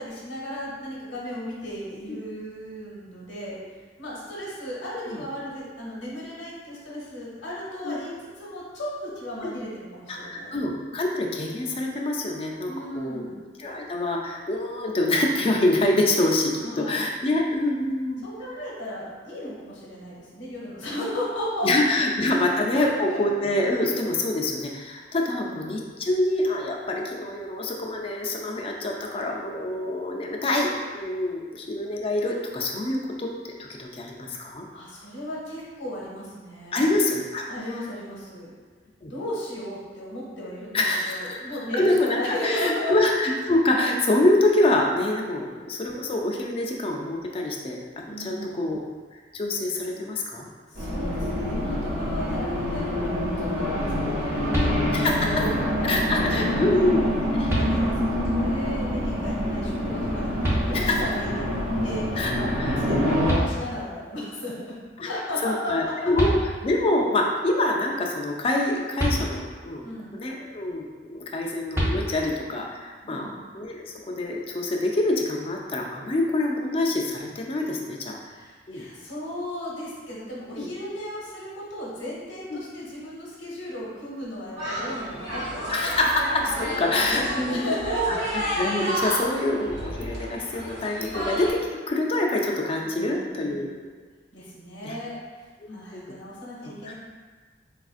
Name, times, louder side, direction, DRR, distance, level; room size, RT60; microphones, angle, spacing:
voice 1, 0.0-3.6 4.0-10.6 12.7-13.4 16.6-17.0 18.2-21.9 22.7-22.8 23.1-23.2 25.4-25.5 34.7-36.9 37.5-38.5 39.1-42.9 48.1-48.5 50.7-56.9 57.4-66.1 69.8-70.2 73.0-73.3 78.3-86.0 86.5-88.5 92.8-93.8 94.3-95.2 95.7-96.9, left 1 dB, 85° left, -5 dB, 0.9 m, -35 dB
voice 2, 10.1-13.2 13.6-18.2 21.6-33.3 33.7-34.6 36.7-37.4 39.0-39.1 40.7-48.8 49.1-50.5 51.7-51.9 54.9-55.4 55.8-57.0 57.3-57.5 60.7-61.0 62.2-62.3 62.6-62.8 65.0-65.1 65.4-66.4 66.6-69.8 70.1-78.2 78.7-78.8 80.6-80.7 82.5-82.6 85.7-87.7 88.1-88.2 88.6-91.6 91.9-93.9 94.8-95.0 95.7-96.2 96.8-96.9, left 2 dB, 30° left, 0 dB, 0.3 m, -26 dB
Race car auto racing, 50.7-63.3, left 1 dB, 60° right, 0.9 m, -26 dB
sound 1, 54.5-55.3 56.8-56.9 57.5-58.2 60.4-61.2 62.9-63.0 63.3-64.1 65.8-65.9 66.2-66.9 69.0-69.8 71.7-72.5, equal, 15° right, 0.6 m, -28 dB
sound 2, 84.6-91.5, right 1 dB, 80° right, 1.2 m, -31 dB
4.1 x 2.5 x 2.4 m, 1.5 s
head